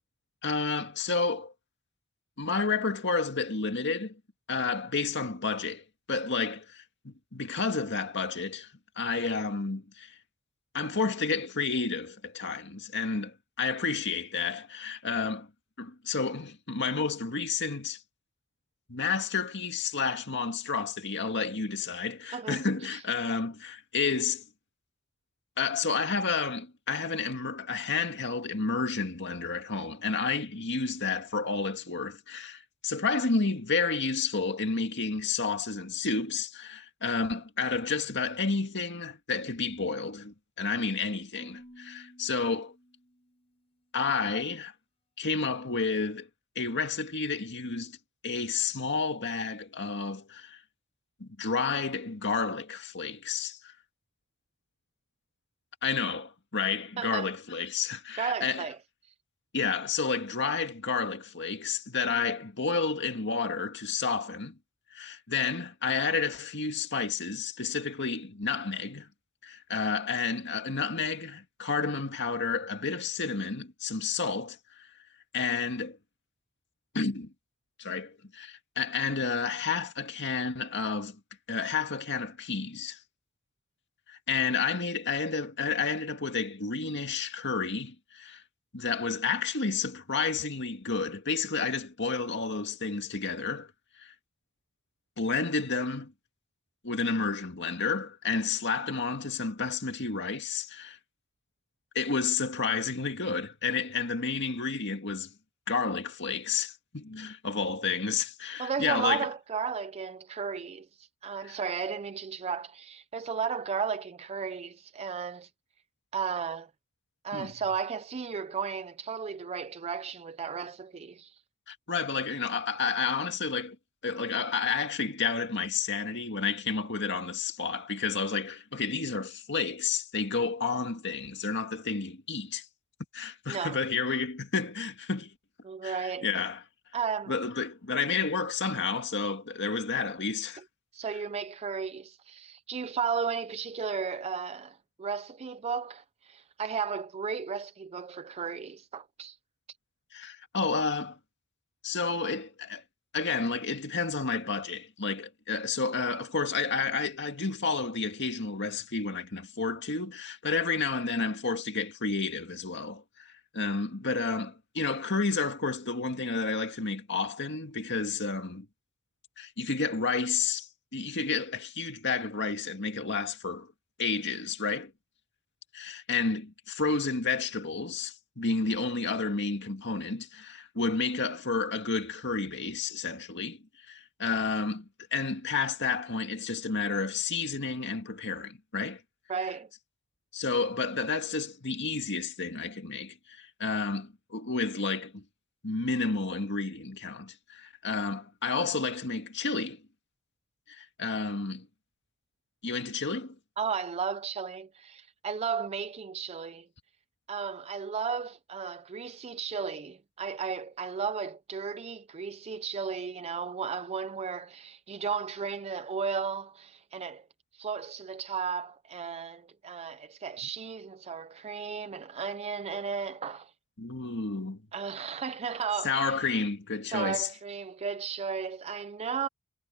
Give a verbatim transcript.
Um, so my repertoire is a bit limited uh, based on budget, but like because of that budget, I um I'm forced to get creative at times, and I appreciate that. Um, so my most recent masterpiece slash monstrosity, I'll let you decide, Okay. um, is uh, so I have a I have an immer a handheld immersion blender at home, and I use that for all it's worth. Surprisingly, very useful in making sauces and soups um, out of just about anything that could be boiled, and I mean anything. So I came up with a recipe that used a small bag of dried garlic flakes. I know, right? Garlic flakes. Garlic And flakes. yeah, so like dried garlic flakes that I boiled in water to soften. Then I added a few spices, specifically nutmeg, uh, and uh, nutmeg, cardamom powder, a bit of cinnamon, some salt, and sorry, a- and uh, half a can of uh, half a can of peas. And I made I ended up, I I ended up with a greenish curry that was actually surprisingly good. Basically, I just boiled all those things together, blended them with an immersion blender, and slapped them onto some basmati rice. It was surprisingly good, and it and the main ingredient was garlic flakes, of all things. Well, there's a Yeah, lot like of garlic in curries. I'm sorry, I didn't mean to interrupt. There's a lot of garlic in curries, and uh, uh, hmm. so I can see you're going in totally the right direction with that recipe. Right, but like you know, I, I, I honestly like uh, like I, I actually doubted my sanity when I came up with it on the spot because I was like, okay, these are flakes. They go on things. They're not the thing you eat. No, But here we, right. yeah. Um, But, but but I made it work somehow, so th- there was that at least. so you make curries. Do you follow any particular uh, recipe book? I have a great recipe book for curries. Oh, uh, so it again, like it depends on my budget. Like, uh, so uh, of course, I, I I I do follow the occasional recipe when I can afford to, but every now and then I'm forced to get creative as well. Um, but um, you know, curries are of course the one thing that I like to make often because um, you could get rice, you could get a huge bag of rice and make it last for ages, right? And frozen vegetables, being the only other main component, would make up for a good curry base, essentially. Um, and past that point, it's just a matter of seasoning and preparing, right? Right. So, but th- that's just the easiest thing I can make um, w- with like minimal ingredient count. Um, I also like to make chili. Um, you into chili? Oh, I love chili. I love making chili. Um, I love uh, greasy chili. I, I I love a dirty, greasy chili, you know, one, uh, one where you don't drain the oil and it floats to the top and uh, it's got cheese and sour cream and onion in it. Ooh, Uh, I know. sour cream, good Sour choice. cream, good choice. I know.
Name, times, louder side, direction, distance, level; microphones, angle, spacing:
voice 1, 0.4-1.5 2.4-4.2 4.5-8.7 9.0-10.1 10.7-15.5 15.8-18.0 18.9-24.5 25.6-42.7 43.9-44.7 45.2-46.3 46.6-47.9 48.2-50.6 51.2-53.7 55.8-58.7 59.5-64.5 64.9-69.1 69.4-74.9 75.3-76.0 76.9-77.3 77.8-81.2 81.5-83.0 84.1-88.4 88.7-93.7 94.0-94.1 95.2-96.1 96.8-101.0 101.9-105.3 105.7-109.3 111.4-111.6 117.3-117.5 121.7-123.8 124.0-132.7 133.1-135.3 135.8-136.6 137.3-140.6 150.1-151.2 151.8-152.8 153.1-168.7 169.4-173.7 174.0-174.9 175.7-189.0 190.3-195.2 195.6-199.8 200.7-201.7 202.6-203.3 223.8-224.6 225.8-227.3, left 5 dB, 55° left, 2.1 m, -31 dB
voice 2, 22.3-23.0 57.0-57.3 58.2-58.8 59.0-59.1 108.6-115.5 116.1-116.7 117.2-121.4 133.5-133.8 135.6-136.3 136.9-137.3 140.9-149.4 189.3-189.7 203.6-206.7 207.3-217.2 217.5-223.5 224.7-226.2 226.9-229.3, right 6 dB, 30° right, 0.4 m, -34 dB
Marimba xylophone / Wood, 41.4-43.6, equal, 25° left, 5.9 m, -53 dB
head